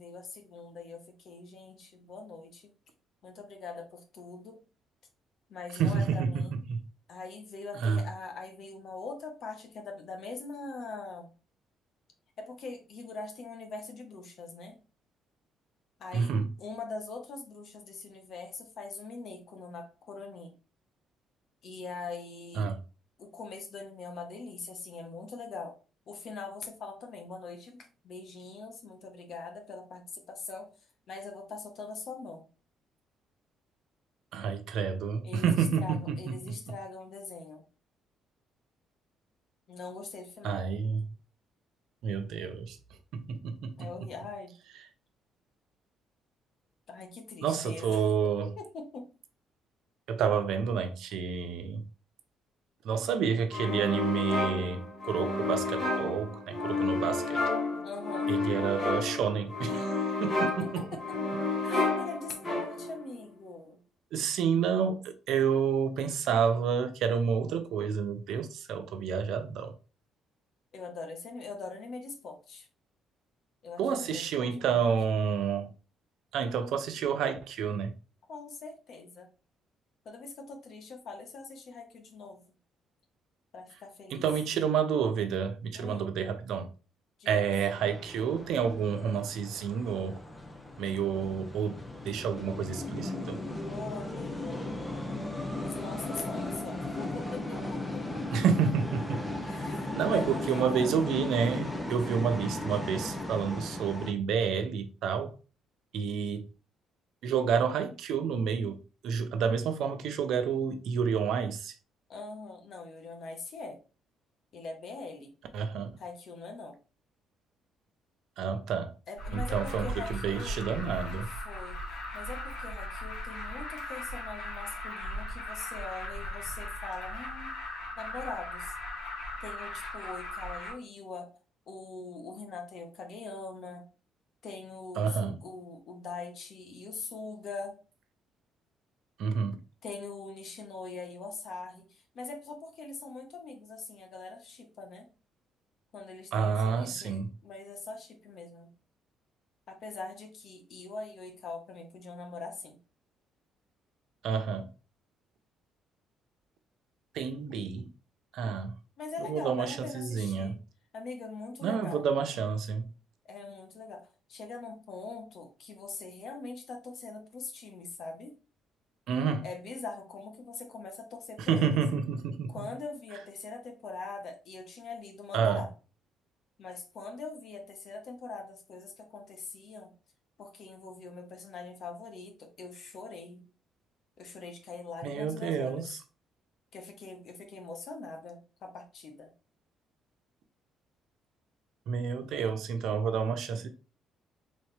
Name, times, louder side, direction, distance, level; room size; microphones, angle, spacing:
voice 1, 0.0-2.7 3.2-4.6 5.5-6.5 7.1-11.3 12.4-14.8 16.0-20.5 21.6-22.7 23.2-25.8 26.1-30.7 31.1-32.4 35.2-37.6 39.7-40.6 43.8-44.5 46.9-48.0 48.6-49.1 57.8-58.3 60.6-61.0 61.6-63.8 70.7-72.7 73.6-74.8 78.3-79.3 80.0-82.5 83.5-84.3 85.7-86.2 87.2-87.5 93.7-94.7 95.6-98.0 99.4-101.0 112.1-113.8 114.5-115.3 116.0-116.8 119.1-120.6 121.4-121.8 122.1-127.5 128.0-128.8 129.4-131.3 131.7-133.8 134.4-137.8 139.8-145.1 145.9-148.7 149.7-152.8 159.0-160.6 160.9-162.1 163.2-168.3 169.4-171.8 172.5-175.7 176.6-179.9 180.4-183.5 184.2-186.0 186.7-189.3, left 4 dB, 60° left, 1.3 m, -42 dB
voice 2, 5.8-6.8 7.8-8.0 16.1-16.5 22.6-22.8 34.3-36.6 40.4-41.1 42.0-42.8 43.1-43.9 47.4-48.5 50.1-51.8 52.8-57.4 58.3-59.9 60.2-60.8 64.1-69.8 73.8-75.7 76.3-77.9 84.1-86.7 87.3-90.2 90.8-93.4 98.3-99.3 99.9-105.4 105.9-106.4 107.2-108.8 109.0-111.7 115.5-115.9 118.4-118.9 119.3-121.3 135.0-135.4 139.2-139.6 146.3-147.3 154.2-154.7 157.1-157.9 158.3-158.8 159.2-160.5 161.6-162.9 169.1-169.4 171.4-172.6 175.3-175.6 185.0-186.0 191.9-193.7, right 6 dB, 75° right, 0.7 m, -29 dB
sound 1, 53.5-63.0, left 3 dB, 35° left, 2.3 m, -31 dB
sound 2, 87.8-104.1, left 2 dB, 10° left, 1.0 m, -37 dB
Alarm, 119.2-130.7, left 1 dB, 85° left, 1.7 m, -38 dB
4.2 x 3.5 x 3.3 m
cardioid pair, 95°, 0 cm